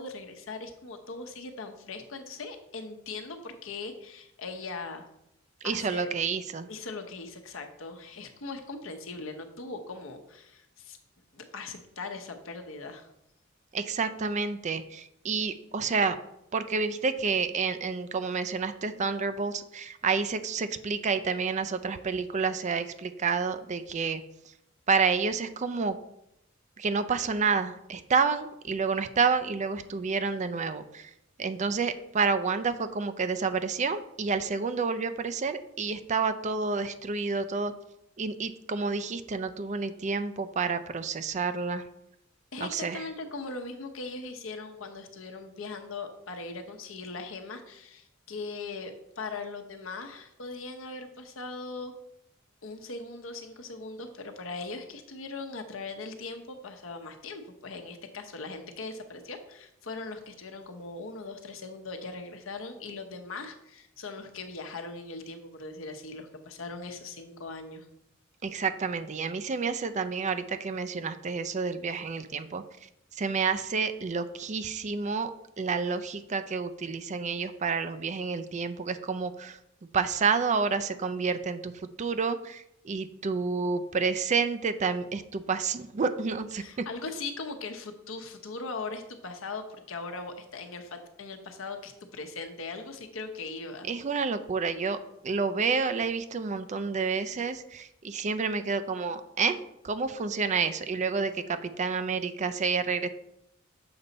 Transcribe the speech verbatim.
de regresar, es como todo sigue tan fresco, entonces entiendo por qué ella Hizo lo hace, que hizo. hizo lo que hizo, exacto. Es como es comprensible, no tuvo como s- aceptar esa pérdida. Exactamente. Y, o sea, porque viste que en, en- como mencionaste Thunderbolts, ahí se, se explica y también en las otras películas se ha explicado de que para ellos es como que no pasó nada. Estaban y luego no estaban y luego estuvieron de nuevo. Entonces, para Wanda fue como que desapareció y al segundo volvió a aparecer y estaba todo destruido, todo. Y, y como dijiste, no tuvo ni tiempo para procesarla. Es No sé. exactamente como lo mismo que ellos hicieron cuando estuvieron viajando para ir a conseguir la gema, que para los demás podían haber pasado un segundo, cinco segundos, pero para ellos que estuvieron a través del tiempo pasaba más tiempo. Pues en este caso, la gente que desapareció fueron los que estuvieron como uno, dos, tres segundos, ya regresaron, y los demás son los que viajaron en el tiempo, por decir así, los que pasaron esos cinco años. Exactamente, y a mí se me hace también, ahorita que mencionaste eso del viaje en el tiempo, se me hace loquísimo la lógica que utilizan ellos para los viajes en el tiempo, que es como tu pasado ahora se convierte en tu futuro y tu presente también es tu pasado, no sé. Algo así como que el futu- futuro ahora es tu pasado porque ahora vo- está en el, fat- en el pasado que es tu presente. Algo así creo que iba. Es una locura, yo lo veo, la he visto un montón de veces y siempre me quedo como, ¿eh? ¿Cómo funciona eso? Y luego de que Capitán América se haya regresado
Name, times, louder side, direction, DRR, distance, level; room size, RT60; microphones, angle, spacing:
voice 1, 0.0-5.0 5.6-6.1 6.7-11.0 11.3-13.1 42.5-51.9 52.6-67.9 86.6-93.9, left 3 dB, 75° left, 5 dB, 0.9 m, -40 dB
voice 2, 5.6-6.7 13.7-16.2 16.5-24.2 24.9-26.0 26.8-31.1 31.4-37.7 38.2-41.8 42.6-43.1 68.4-75.3 75.6-79.6 79.9-86.9 93.9-95.0 95.2-99.6 99.8-103.1, right 5 dB, 35° right, 11 dB, 0.4 m, -29 dB
6.9 x 5.5 x 4.0 m, 0.81 s
head